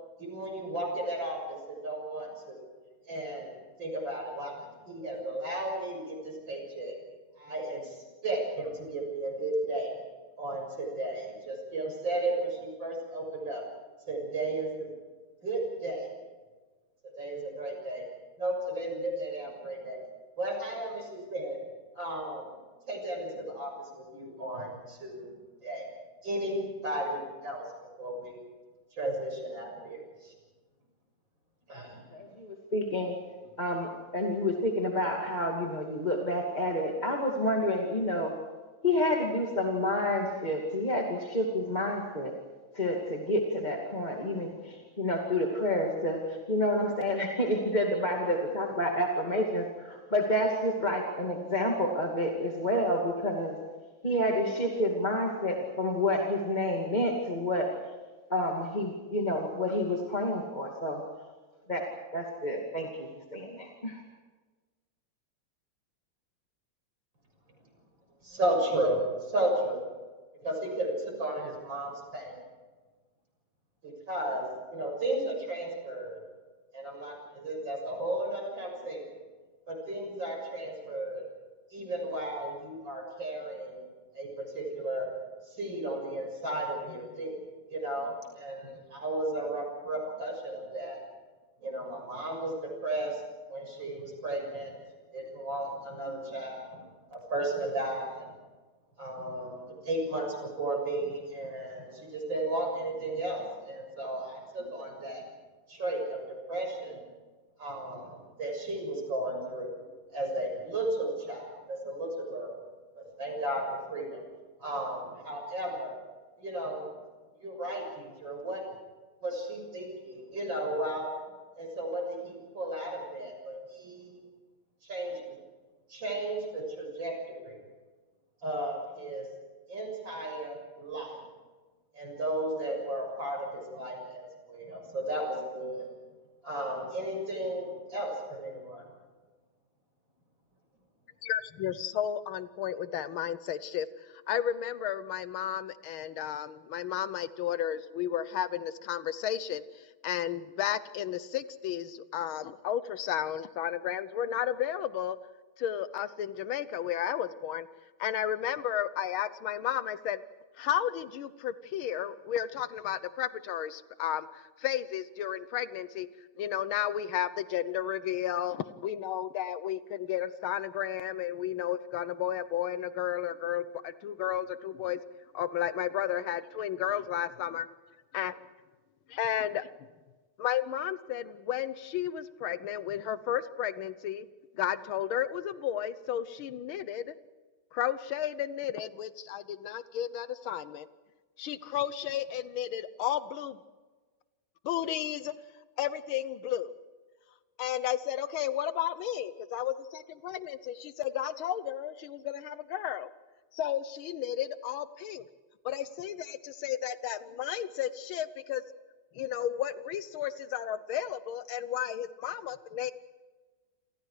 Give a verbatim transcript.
Even when you walk in that office and don't want to, and think about it. Well, he has allowed me to get this paycheck. I expect him to give me a good day on today. Just Kim said it when she first opened up. Today is a good day. Today is a great day. Nope, today's a good day to have a great day. But however she said, um, take that into the office with you on today. Anybody else before we transition out of here? As you were speaking, um, and you were thinking about how, you know, you look back at it, I was wondering, you know, he had to do some mind shifts. He had to shift his mindset to to get to that point, even, you know, through the prayers to, you know what I'm saying? That the Bible doesn't talk about affirmations, but that's just like an example of it as well, because he had to shift his mindset from what his name meant to what um he, you know, what he was praying for. So that that's good. Thank you for saying that. So true. So true. Because he could have took on his mom's pain. Because, you know, things are transferred. And I'm not, that's a whole another conversation. But things are transferred even while you are carrying a particular seed on the inside of you. Think, you know, and I was a rep- repercussion of that. You know, my mom was depressed when she was pregnant, didn't want another child. Her first one died um, eight months before me, and she just didn't want anything else. And so I took on that trait of depression um, that she was going through as a little child, as a little girl. But thank God for freedom. Um, however, you know, you're right, Deidre. What was she thinking? You know, while and so what did he pull out of that? But he changed the changed the trajectory of his entire life and those that were a part of his life as well. So that was good. Um, anything else from anyone? You're, you're so on point with that mindset shift. I remember my mom and um, my mom, my daughters, we were having this conversation. And back in the sixties, um, ultrasound sonograms were not available to us in Jamaica, where I was born. And I remember I asked my mom, I said, how did you prepare? We are talking about the preparatory um, phases during pregnancy. You know, now we have the gender reveal. We know that we can get a sonogram, and we know if you're going to boy, a boy and a girl, or girl, two girls or two boys, or like my brother had twin girls last summer. And, and my mom said when she was pregnant with her first pregnancy, God told her it was a boy, so she knitted, crocheted and knitted, which I did not get that assignment. She crocheted and knitted all blue booties, everything blue. And I said, okay, what about me? Because I was the second pregnancy. She said God told her she was going to have a girl. So she knitted all pink. But I say that to say that that mindset shift, because, you know, what resources are available and why his mama,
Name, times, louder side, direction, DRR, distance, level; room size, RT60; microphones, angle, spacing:
voice 1, 0.2-2.6 3.1-7.0 7.4-9.9 10.4-13.6 14.1-14.9 15.4-16.1 17.2-18.1 18.4-20.0 20.4-21.6 22.0-22.5 22.9-25.3 25.6-25.9 26.2-27.7 28.0-28.4 28.9-30.3 31.7-32.0 68.2-69.9 70.4-72.4 73.8-76.2 76.7-79.2 79.7-81.2 81.7-83.8 84.1-85.1 85.4-87.3 87.7-91.0 91.6-93.2 93.5-94.7 95.1-96.8 97.1-98.3 99.0-105.2 105.7-107.1 107.6-109.7 110.1-112.6 113.0-114.2 114.6-116.0 116.4-116.9 117.4-118.6 119.2-121.1 121.6-124.2 124.8-125.2 125.9-127.6 128.4-129.3 129.7-131.2 131.9-135.9 136.4-138.9, right 1 dB, 65° right, 2 dB, 7.5 m, -34 dB
voice 2, 32.1-33.2 33.6-38.3 38.8-42.4 42.7-53.6 54.0-57.8 58.3-61.0 61.7-61.8 62.1-64.0, left 1 dB, 20° left, 0 dB, 2.5 m, -29 dB
voice 3, 141.2-155.2 155.6-157.7 158.0-160.2 160.6-166.1 166.4-175.0 175.3-177.7 178.1-178.4 179.1-179.7 180.4-184.3 184.5-187.1 187.7-190.9 191.4-193.6 194.6-195.3 195.8-196.7 197.6-203.1 203.5-205.2 205.6-208.6 209.1-212.9, left 11 dB, 90° left, 14 dB, 1.8 m, -33 dB
28.5 x 28.0 x 4.9 m, 1.3 s
omnidirectional pair, 2.2 m